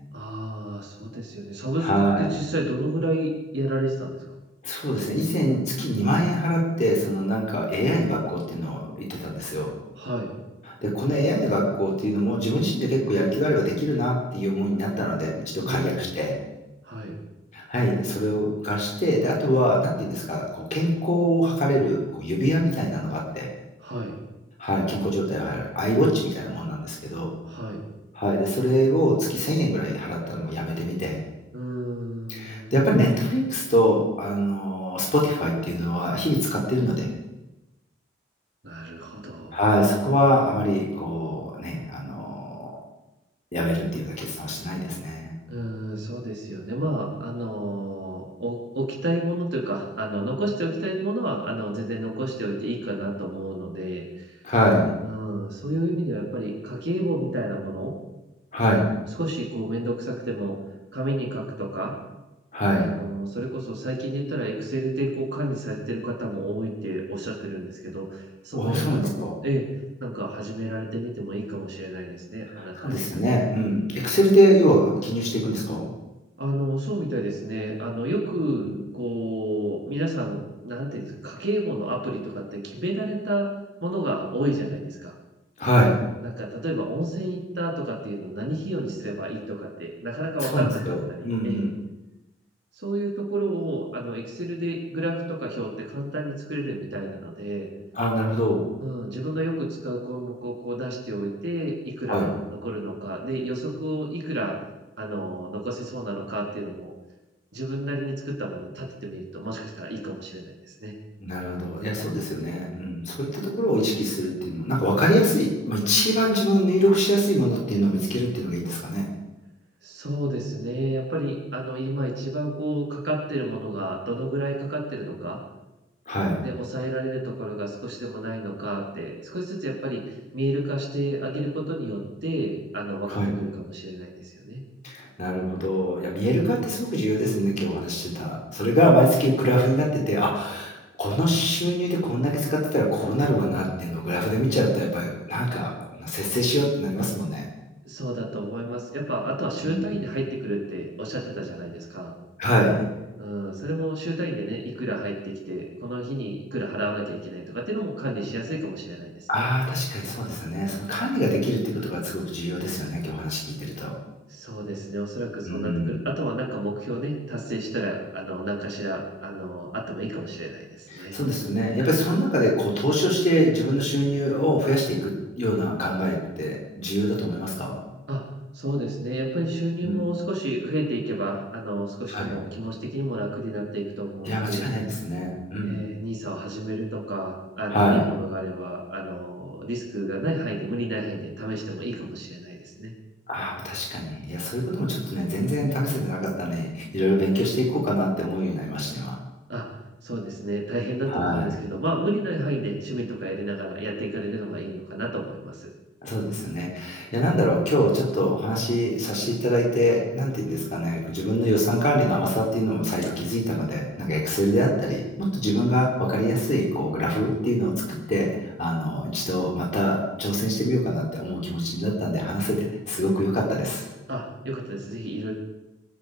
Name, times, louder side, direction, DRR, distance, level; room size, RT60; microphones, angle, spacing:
voice 1, 0.1-1.9 2.2-4.2 10.0-10.3 15.6-16.1 16.8-17.2 23.8-24.1 27.4-27.8 31.5-32.7 38.6-39.6 45.5-54.3 55.0-57.9 59.1-60.6 60.9-62.0 62.8-69.7 70.0-73.1 76.4-83.5 83.8-85.1 86.2-90.8 91.1-91.7 92.8-97.7 98.8-104.6 105.0-106.9 107.5-110.9 119.8-125.4 126.4-134.6 136.2-136.5 147.8-152.1 153.2-159.5 164.3-171.1 178.1-178.2 178.5-184.7 185.6-192.9 199.5-199.7 200.0-205.7 224.1-225.3, right 1 dB, 70° right, 0 dB, 3.5 m, -30 dB
voice 2, 1.8-2.3 4.6-9.7 10.7-16.4 17.5-23.5 24.6-27.3 28.1-31.2 32.3-37.1 39.5-42.7 43.5-45.3 54.4-54.9 58.5-58.8 62.5-62.9 68.5-69.3 72.6-75.9 78.6-78.7 85.6-85.9 90.4-91.7 98.0-98.7 102.1-102.3 111.2-119.0 126.1-126.4 133.1-133.3 134.8-147.4 149.6-149.8 152.4-152.9 159.3-163.9 165.5-166.0 170.9-177.8 179.8-180.0 182.1-182.4 184.2-185.8 187.7-188.0 193.3-199.1 201.1-201.5 206.0-222.6 222.9-223.8, equal, 40° left, 0 dB, 3.7 m, -24 dB
23.0 x 11.0 x 4.9 m, 1.0 s
head